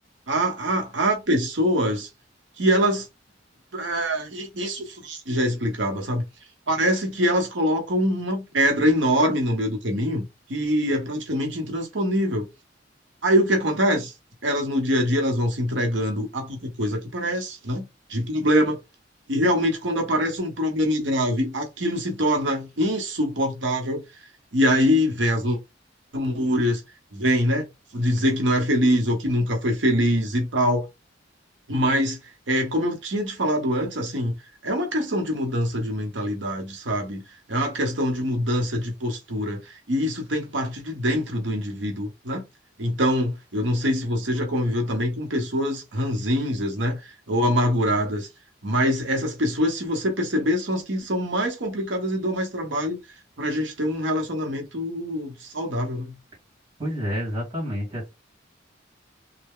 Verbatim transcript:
Há, há, há pessoas que elas. É, e isso o Freud já explicava, sabe? Parece que elas colocam uma pedra enorme no meio do caminho que é praticamente intransponível. Aí o que acontece? Elas no dia a dia elas vão se entregando a qualquer coisa que aparece, né? De problema. E realmente quando aparece um problema grave, aquilo se torna insuportável. E aí vem as lamúrias, vem, né? Dizer que não é feliz ou que nunca foi feliz e tal. Mas, é, como eu tinha te falado antes, assim, é uma questão de mudança de mentalidade, sabe? É uma questão de mudança de postura. E isso tem que partir de dentro do indivíduo, né? Então, eu não sei se você já conviveu também com pessoas ranzinzas, né? Ou amarguradas. Mas essas pessoas, se você perceber, são as que são mais complicadas e dão mais trabalho para a gente ter um relacionamento saudável, né? Pois é, exatamente.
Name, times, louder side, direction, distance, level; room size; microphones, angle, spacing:
voice 1, 0.3-2.1 2.6-3.1 3.7-6.2 6.7-10.2 10.5-12.5 13.2-14.1 14.4-18.8 19.3-24.0 24.5-25.6 26.1-26.8 27.1-27.6 27.9-30.9 31.7-32.2 32.5-34.4 34.6-37.2 37.5-42.4 42.8-48.3 48.6-53.0 53.4-56.1, equal, 75° right, 0.9 m, -24 dB
voice 2, 56.8-58.1, equal, 25° right, 1.9 m, -29 dB
3.2 x 2.2 x 3.6 m
head